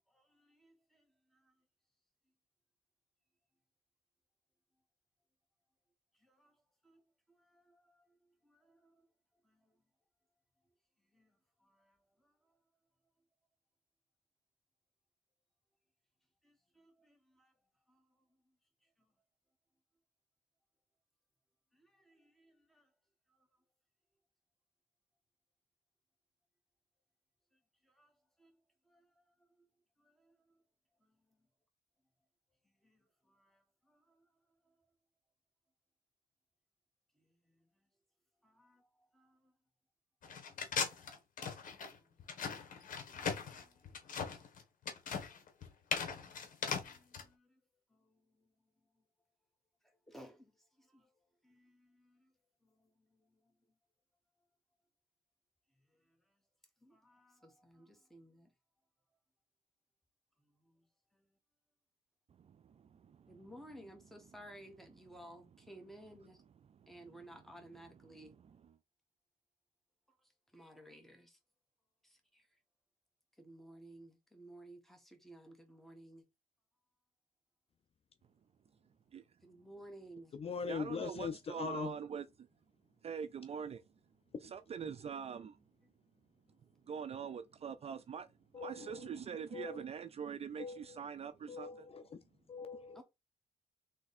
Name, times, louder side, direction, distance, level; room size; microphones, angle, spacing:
voice 1, 0.1-1.0 1.3-1.5 6.2-6.6 6.8-7.0 7.3-8.1 8.4-9.1 9.4-9.7 11.1-11.4 11.6-12.3 16.4-17.5 17.9-18.1 19.0-19.1 21.7-22.9 27.8-28.5 28.9-29.2 30.0-30.6 31.0-31.4 32.8-34.2 37.2-37.6 38.4-39.5 41.8-41.9 43.1-43.8 46.1-46.4 46.7-47.6 47.9-48.5 48.9-49.0 50.1-51.1 51.4-52.3 52.6-53.6 56.8-58.5 60.6-60.8 61.1-61.2 63.3-66.4 66.9-68.3 70.5-71.4 72.0-72.5 73.4-76.2 79.4-80.3 92.9-93.0, right 1 dB, ahead, 1.5 m, -58 dB
sound 1, 40.2-47.2, left 6 dB, 60° left, 1.4 m, -39 dB
voice 2, 62.4-63.4 66.7-66.8 67.1-67.2 79.1-79.2 80.7-82.5 83.0-83.8 84.5-85.6 86.9-88.3 88.5-91.9, right 7 dB, 40° right, 0.4 m, -44 dB
voice 3, 80.3-82.0 88.5-89.1 89.5-89.9 90.6-91.0 91.5-92.2 92.5-93.0, left 5 dB, 40° left, 0.5 m, -42 dB
3.4 x 3.3 x 4.2 m
cardioid pair, 85°, 16 cm